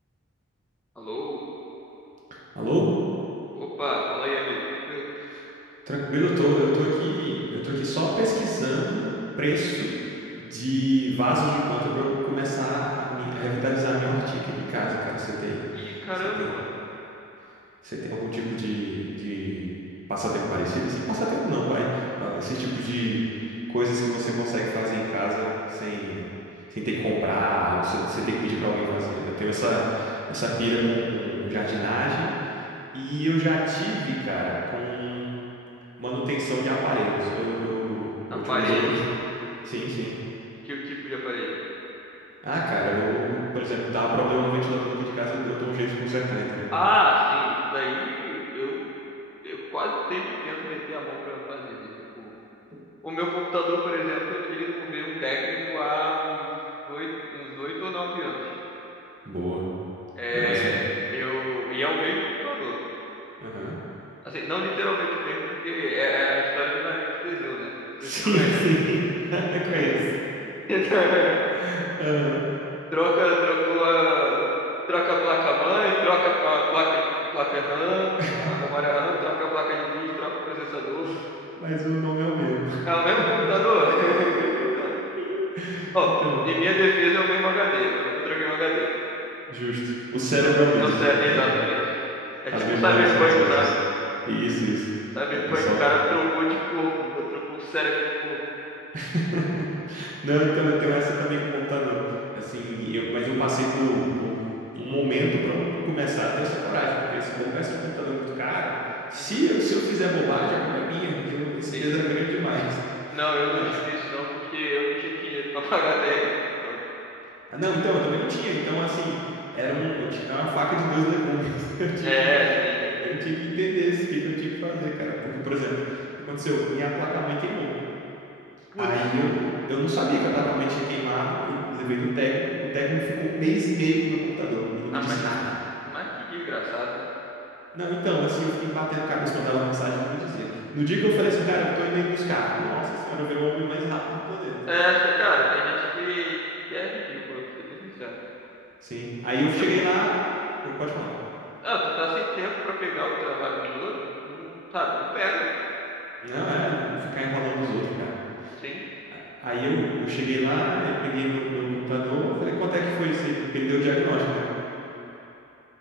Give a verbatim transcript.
Alô? Alô? Opa, fala aí, amigo. Tranquilo? Tranquilo, eu tô, eu tô aqui, eu tô aqui só pesquisando preço de vasos de planta para eu começar a, mi- a revitalizar a minha hortinha aqui de casa, cara. Você tem, Ih, você caramba, tem, mano. você tem algum tipo de, de passatempo parecido? Assim, passatempo não, vai. Ah, esse tipo de coisas que você consegue fazer em casa sem, sem ter que comprar, ou sem, sem ter que pedir para alguém fazer. Eu tenho essa, essa pira com jardinagem e eu já tive, cara, com manutenção de aparelhos. Eu, eu, eu otimizou. Aparelhos? Sim, sim. Que tipo de aparelho? Ah, cara, eu, por exemplo, dá problema no ventilador aqui de casa, eu dou um jeito de consertar, entendeu? Ah, sim, isso daí eu, eu quase sempre tento meter a mão pra fazer, né? Tipo, o meu computador, por exemplo, ele não vê um técnico há uns oito, uns oito ou nove anos. Boa. Não, esse é. É, eu, e é o mesmo computador. Aham. Assim, não literalmente o mesmo, porque é, é a história do navio de Teseu, né? Você Sim, conhece? sim. Conheço. Aham. Troca, trocou a, troca a placa-mãe, troca a placa de placa RAM, a memória RAM, troca a placa de vídeo, troca o processador. Mas o nome é o mesmo. É o mesmo computador? Então, ó, Então, em minha defesa é o mesmo H D, eu nunca troquei o H D. justo. O cérebro é o É o mesmo. cé- exatamente. É As tipo o memórias são as Cyberpunk, sabe? mesmas. Isso, isso. É Cyberpunk, o só. cara trocou de corpo, trocou o cérebro de corpo. Não, então eu tenho essa também com o computador. Assim, eu, mas eu passei por, por um momento para eu começar a ter essa coragem, porque assim, como peça de computador é muito caro, se eu, se eu fizer bobagem, a culpa é minha, entendeu? Esse peso é grande demais. Não, eu não Mas, tive isso não, porque eu não tinha dinheiro pra pagar técnico, então. ah, não, então, eu também não tinha. Então, assim, era um, eu tinha uma faca de dois legumes. Eu tinha que, É, sim. eu tinha que entender o que, que eu tinha que fazer, cara. Porque, por exemplo, o que aconteceu? Minha placa-mãe queimou. Aí Putz, eu, eu não sabia que a placa-mãe tinha queimado, eu levei no técnico, o técnico ficou um mês e meio com o meu computador e não me ah, disse mas, nada. mas que desgraçado, né? Não, então, assim, eu fiquei batendo cabeça, mandando mensagem e não me dizia. No dia que eu falei assim, cara, eu tô indo aí buscar. Nossa senhora, eu virou o homem mais rápido do planeta. É, essa- cara, tem gente que, que é ridícula, pra ser bem sincero. Sim. Aí eu cheguei Tipo, lá, eu pode falar. ah, tu tá sem tempo pra pegar o trabalho dos outros, não, sabe, não pega. Não, é, não ficar enrolando os outros, cara. Sim. Aí eu, eu cheguei lá, eu peguei meu, meu computador, falei, quanto é que foi isso aí? Porque ele deu o diagnóstico, né?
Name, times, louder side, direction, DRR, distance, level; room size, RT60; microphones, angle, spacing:
voice 1, 1.0-1.4 3.5-5.0 15.7-16.6 38.5-38.9 40.6-41.6 46.7-48.9 49.4-51.9 52.2-52.3 53.0-56.5 56.9-58.5 60.2-60.8 61.1-62.7 64.2-67.7 68.0-68.6 69.7-70.0 70.4-71.4 72.9-74.5 74.9-77.0 77.3-81.1 82.9-85.0 85.9-86.1 86.4-88.9 90.4-91.8 92.4-93.8 95.2-98.4 109.2-109.4 111.7-111.9 113.1-116.8 122.0-122.8 128.7-128.9 134.9-135.2 135.8-137.1 144.7-146.3 146.7-147.4 147.7-148.2 151.6-155.5 158.6-158.8, equal, 5° left, -6 dB, 0.7 m, -25 dB
voice 2, 2.5-2.9 5.3-5.5 5.9-9.9 10.4-16.5 17.8-19.7 20.1-26.2 26.7-32.6 32.9-35.3 36.0-39.0 39.6-40.1 42.4-46.7 52.7-52.8 59.3-59.6 60.3-60.7 63.4-63.8 68.0-69.0 69.3-69.9 71.5-72.4 78.2-78.5 81.0-81.2 81.6-82.9 84.2-84.8 85.2-85.9 86.2-86.4 89.5-90.9 91.3-91.4 92.5-93.5 94.3-95.2 95.5-95.8 98.9-102.0 102.3-104.5 104.8-108.7 109.1-112.8 113.1-113.2 113.5-113.7 117.5-119.2 119.5-122.3 122.8-127.7 128.8-132.5 132.7-135.5 137.7-144.6 148.9-150.1 150.6-151.1 156.2-158.1 158.4-158.6 159.1-164.4, right 1 dB, 40° right, -4 dB, 1.0 m, -26 dB
6.1 x 5.4 x 5.2 m, 2.9 s
head